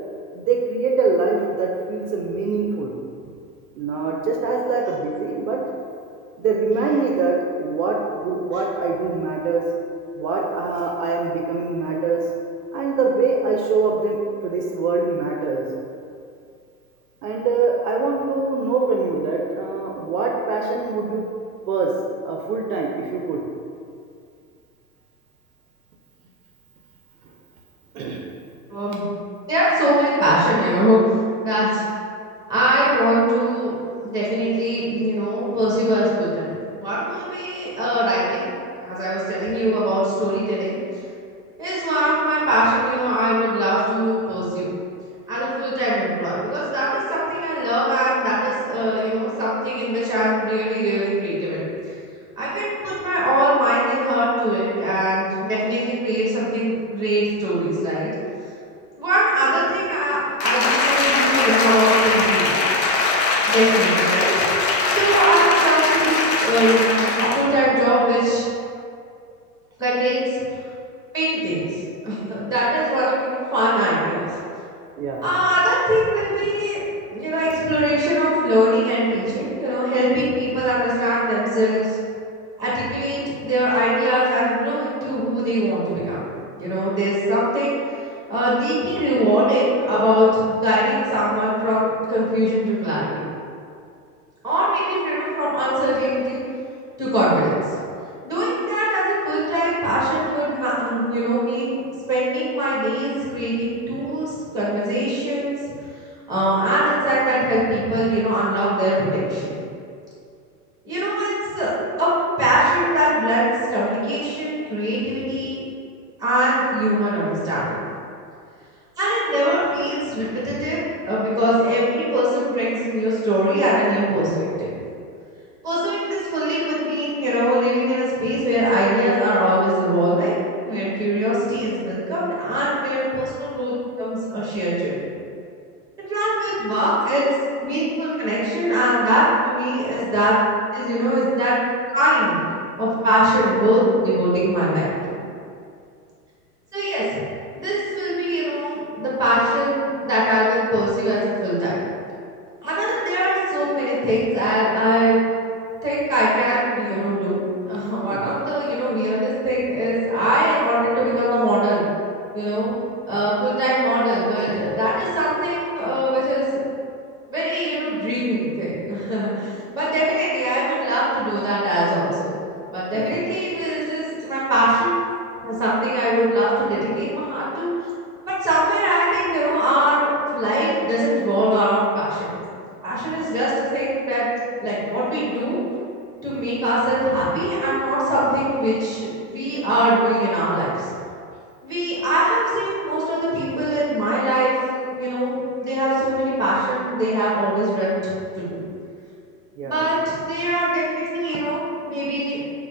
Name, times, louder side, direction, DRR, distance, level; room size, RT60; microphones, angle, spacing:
voice 1, 0.3-2.9 3.8-5.6 6.4-9.6 10.2-12.2 12.7-15.6 17.2-21.3 21.7-21.9 22.2-23.4 27.9-28.2 75.0-75.3 158.1-158.4 172.9-173.1 199.6-199.8, right 4 dB, 65° right, 0 dB, 0.5 m, -23 dB
voice 2, 28.7-29.0 29.5-31.0 31.4-31.8 32.5-33.7 34.0-38.5 38.8-40.8 41.6-44.7 45.3-51.9 52.4-58.1 59.0-62.5 63.5-64.4 64.9-68.5 69.8-70.4 71.1-74.3 75.2-76.8 77.1-82.0 82.6-86.2 86.5-87.9 88.3-93.2 94.4-96.4 97.0-97.6 98.2-101.8 102.1-105.6 106.3-109.5 110.8-111.7 112.0-112.1 112.4-115.6 116.2-117.8 119.0-124.7 125.6-130.3 130.6-135.1 136.0-137.3 137.6-140.4 140.7-141.6 141.9-142.3 142.8-145.2 146.7-147.0 147.5-151.9 152.6-155.2 155.8-157.4 157.6-161.8 162.3-162.7 163.1-166.6 167.3-172.3 172.7-175.0 175.4-177.7 178.2-182.4 182.8-184.3 184.6-185.6 186.2-190.8 191.6-194.5 194.9-198.6 199.6-202.5, right 1 dB, 10° right, -8 dB, 1.1 m, -21 dB
Applause, 60.4-67.5 68.0-68.1, left 3 dB, 45° left, 0.4 m, -20 dB
4.1 x 2.2 x 2.4 m, 2.3 s
hypercardioid pair, 110°, 47 cm